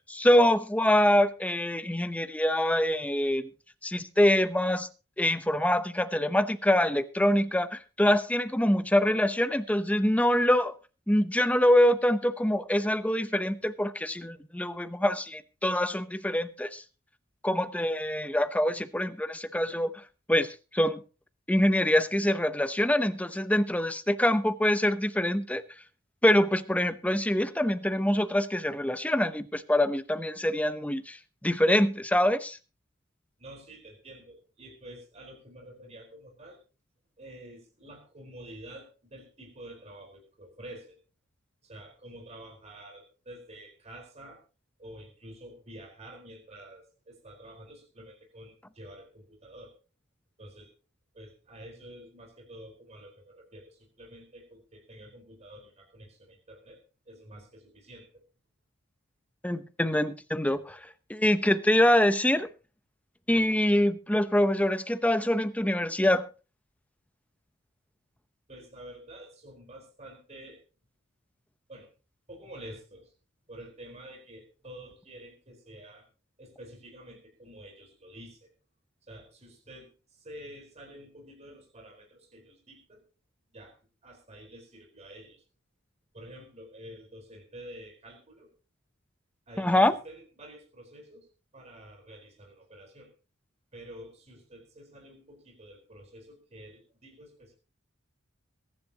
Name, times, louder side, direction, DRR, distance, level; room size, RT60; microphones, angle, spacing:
voice 1, 0.1-3.5 3.8-4.9 5.2-10.7 11.1-16.8 17.4-19.9 20.3-21.0 21.5-25.6 26.2-31.2 31.4-32.6 59.4-60.8 61.1-62.5 63.3-66.2 89.6-89.9, left 1 dB, 5° left, 11 dB, 0.8 m, -25 dB
voice 2, 33.4-36.6 37.2-41.0 41.6-44.4 44.8-49.7 50.4-50.7 51.1-56.8 57.1-58.2 68.5-70.6 71.7-71.9 72.3-73.1 73.5-76.0 76.4-78.5 79.1-83.0 83.5-83.8 84.0-85.4 86.1-88.5 89.5-91.3 91.5-93.1 93.7-97.5, right 1 dB, 35° right, 2 dB, 4.5 m, -48 dB
23.0 x 10.5 x 2.9 m, 0.34 s
head